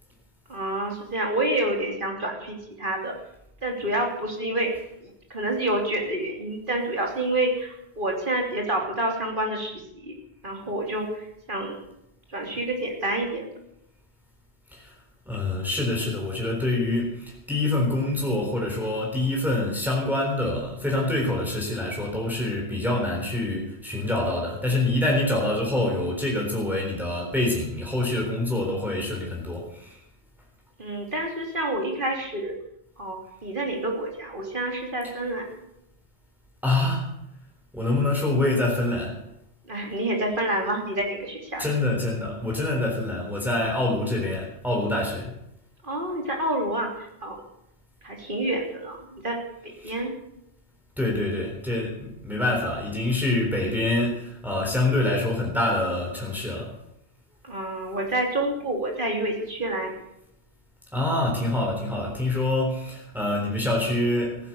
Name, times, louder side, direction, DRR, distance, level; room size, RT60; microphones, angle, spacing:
voice 1, 0.5-3.1 3.6-4.7 5.0-10.2 10.4-11.7 12.3-13.5 30.8-32.5 33.0-35.4 39.6-41.7 45.8-47.4 48.0-49.4 49.6-50.1 57.4-59.9, right 1 dB, 50° right, 1 dB, 3.4 m, -28 dB
voice 2, 15.3-30.0 36.6-37.1 37.7-39.2 41.6-45.4 49.8-49.9 51.0-56.7 60.9-64.5, left 2 dB, ahead, -1 dB, 3.9 m, -26 dB
15.0 x 10.5 x 8.0 m, 0.81 s
omnidirectional pair, 1.1 m